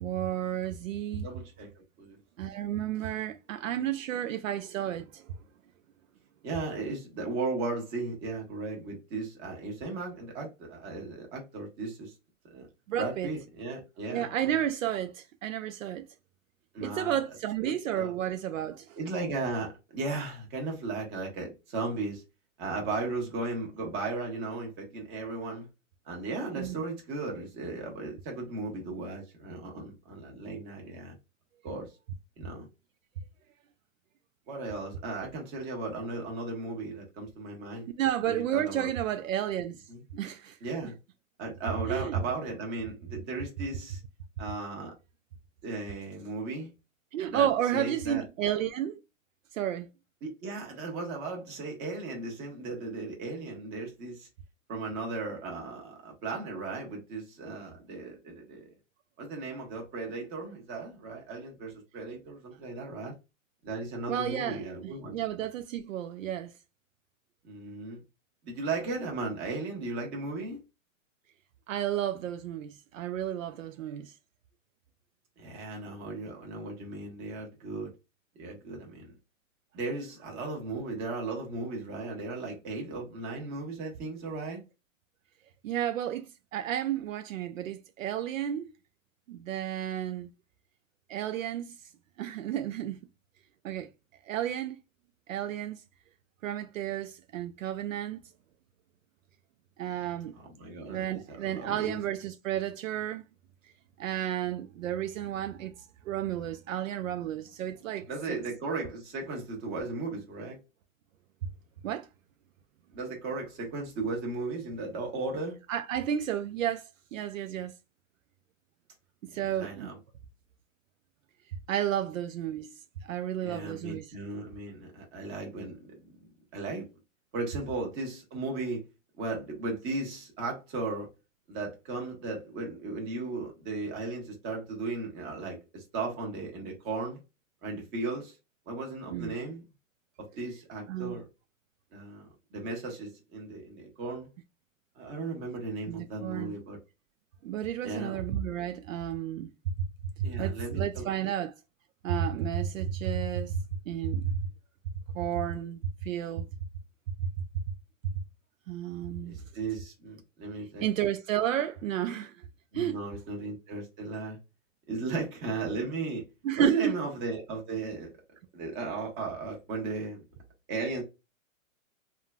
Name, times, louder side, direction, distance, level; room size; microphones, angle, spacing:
voice 1, 0.0-1.3 2.4-5.4 12.9-13.3 14.1-16.1 16.8-19.0 26.5-26.8 38.0-39.8 40.1-40.6 41.9-42.2 47.1-49.0 49.5-49.9 64.1-66.5 71.7-74.1 85.6-88.7 89.3-90.3 91.1-91.8 92.2-93.0 93.6-93.9 94.3-94.8 95.3-95.8 96.4-98.2 99.8-100.3 100.9-103.2 104.0-108.4 111.8-112.1 115.7-117.7 119.3-119.9 121.7-122.7 123.0-124.1 139.1-139.3 140.9-141.2 145.9-146.6 147.4-149.5 149.8-149.9 150.2-151.5 152.0-154.4 155.1-156.5 157.2-157.3 158.7-159.4 160.8-162.4 162.7-163.0 166.4-167.0, right 10 dB, 75° right, 0.5 m, -32 dB
voice 2, 1.2-1.7 2.0-2.2 6.4-12.1 12.5-12.7 13.0-14.6 16.7-17.2 17.6-18.1 19.0-22.2 22.6-25.7 26.0-31.1 31.6-31.9 32.4-32.6 34.5-37.9 38.3-38.9 39.9-40.0 40.6-41.0 41.4-44.0 44.4-44.9 45.6-46.7 47.2-48.2 50.2-54.3 54.7-58.7 59.2-63.1 63.6-65.2 67.4-68.0 68.4-70.6 75.4-77.9 78.4-79.1 79.7-84.6 100.6-102.0 108.1-110.6 112.9-115.6 119.3-120.0 123.4-126.0 126.5-126.9 127.3-128.8 129.2-131.1 131.5-137.2 137.6-138.3 138.7-139.6 140.2-141.3 141.9-144.3 145.0-146.8 147.8-148.2 150.2-151.1 159.2-160.8 162.7-164.4 164.9-166.2 166.5-168.1 168.5-170.2 170.7-171.0, right 3 dB, 25° right, 1.1 m, -36 dB
3.6 x 2.2 x 2.3 m
hypercardioid pair, 145°, 40 cm